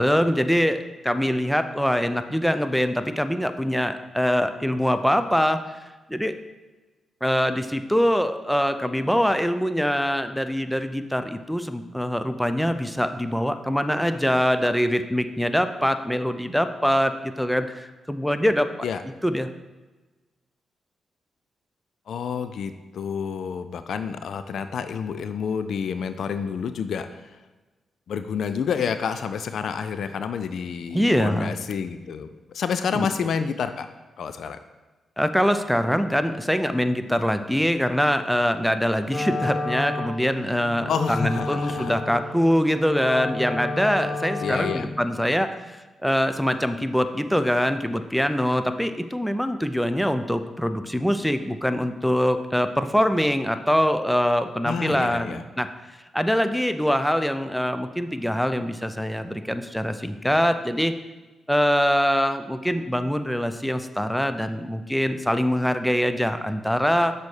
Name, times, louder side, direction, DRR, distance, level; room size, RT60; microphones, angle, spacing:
voice 1, 0.0-5.6 6.1-6.3 7.2-18.7 19.2-19.5 30.9-31.5 32.9-33.1 35.2-55.7 56.1-60.9 61.5-67.1, equal, ahead, 9 dB, 0.5 m, -23 dB
voice 2, 22.1-27.4 28.1-33.9 34.2-34.6 40.9-41.9 44.4-44.8 54.6-55.4, left 6 dB, 70° left, 10 dB, 0.3 m, -29 dB
Wind instrument woodwind instrument, 39.0-45.1, left 2 dB, 35° left, 1.3 m, -31 dB
6.2 x 4.1 x 4.9 m, 1.2 s
supercardioid pair, 50°, 0 cm